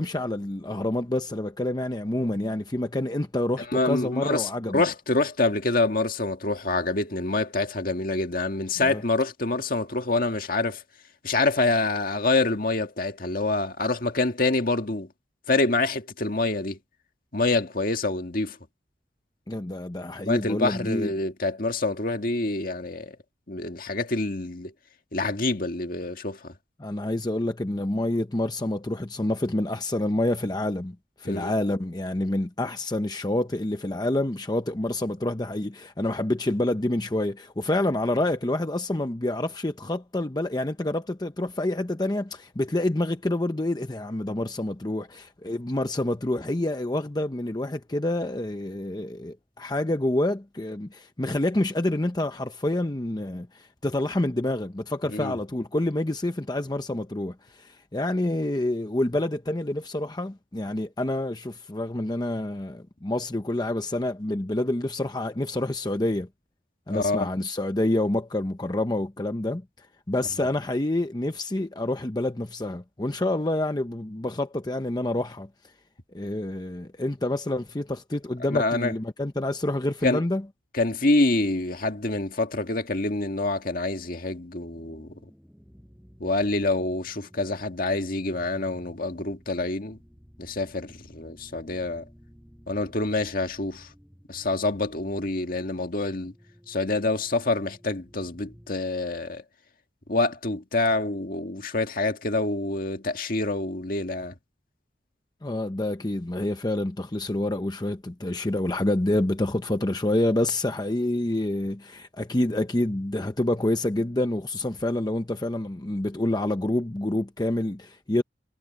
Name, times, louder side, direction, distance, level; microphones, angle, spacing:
voice 1, 0.0-4.8 8.8-9.0 19.5-21.1 26.8-66.3 66.9-75.7 76.1-80.4 105.4-118.2, left 1 dB, 20° left, 0.8 m, -27 dB
voice 2, 3.7-10.8 11.2-15.1 15.5-16.8 17.3-18.6 20.2-23.2 23.5-24.7 25.1-26.5 31.3-31.5 55.1-55.4 66.9-67.3 78.4-78.9 80.0-80.2 80.7-85.1 86.2-90.0 90.4-92.0 92.7-93.9 94.3-96.3 96.7-99.4 100.1-104.3, left 2 dB, 50° left, 1.8 m, -26 dB
sound 1, 84.7-98.8, equal, 5° right, 6.8 m, -53 dB
head